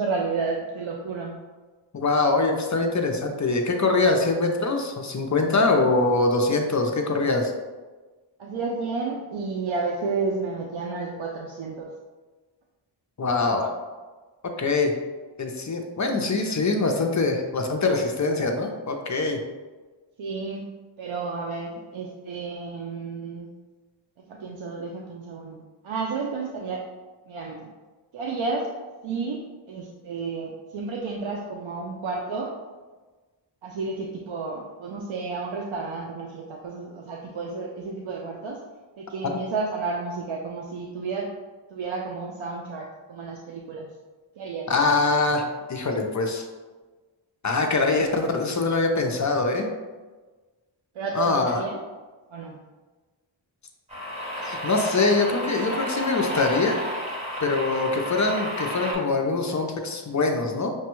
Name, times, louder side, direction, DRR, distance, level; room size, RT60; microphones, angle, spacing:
voice 1, 0.0-1.4 8.4-11.9 20.2-20.7 21.0-23.5 24.3-26.8 27.3-27.7 28.1-28.7 29.0-29.4 29.7-32.5 33.6-38.6 39.0-41.3 41.7-43.9 44.4-44.7 50.9-51.8 52.3-52.6, right 4 dB, 80° right, -1 dB, 0.5 m, -31 dB
voice 2, 1.9-7.5 13.2-13.7 14.6-14.9 15.4-19.4 39.2-39.4 44.7-46.4 47.4-49.7 51.1-51.6 54.4-56.8 57.4-60.7, left 3 dB, 40° left, 3 dB, 0.5 m, -23 dB
sound 1, 53.9-58.9, equal, 15° right, 1.4 m, -31 dB
5.9 x 2.2 x 3.0 m, 1.3 s
wide cardioid pair, 75°, 47 cm